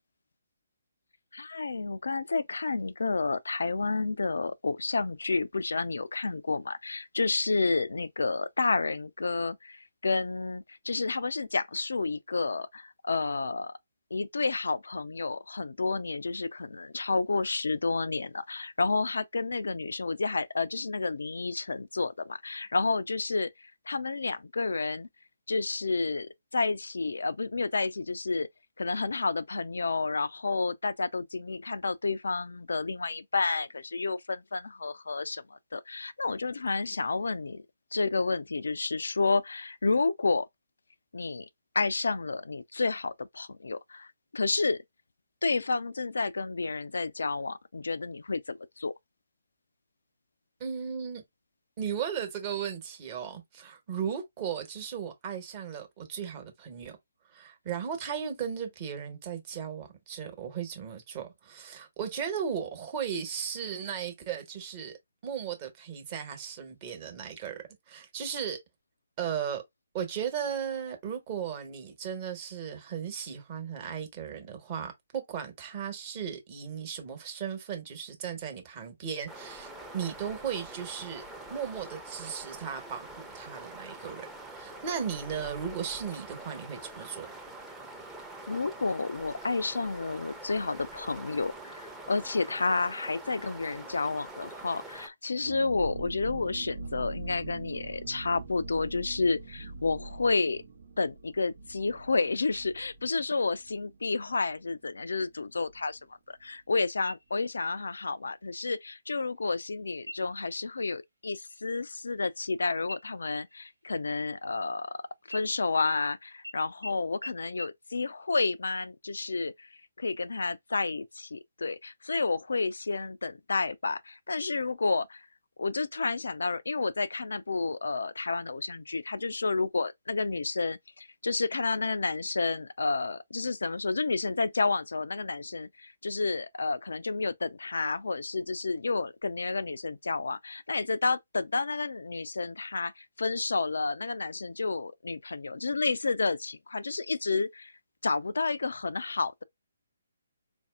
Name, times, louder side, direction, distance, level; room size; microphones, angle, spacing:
voice 1, 1.3-13.8 14.1-25.1 25.5-28.5 28.8-37.6 37.9-40.5 41.1-41.5 41.7-44.1 44.3-44.8 45.4-48.9 88.5-100.6 101.0-106.0 106.3-119.7 120.0-125.3 125.6-147.7 148.0-149.4, left 3 dB, 70° left, 0.3 m, -30 dB
voice 2, 50.6-51.2 51.8-57.0 57.3-65.0 65.2-67.6 67.9-68.6 69.2-69.6 69.9-81.2 81.5-87.3, right 8 dB, 30° right, 1.1 m, -36 dB
sound 1, 79.3-95.1, right 2 dB, 5° right, 0.7 m, -45 dB
sound 2, 95.4-104.8 105.1-105.2 105.5-105.8, right 3 dB, 55° right, 0.7 m, -43 dB
sound 3, 107.1-107.7 108.1-108.2 108.8-109.3 110.0-110.5 110.9-111.2 111.5-112.6 112.9-114.9 115.3-116.1 116.4-116.5 116.8-116.9 117.2-117.3 117.6-117.7, left 1 dB, 80° right, 1.0 m, -45 dB
4.5 x 2.6 x 2.2 m
figure-of-eight pair, 140°, 0 cm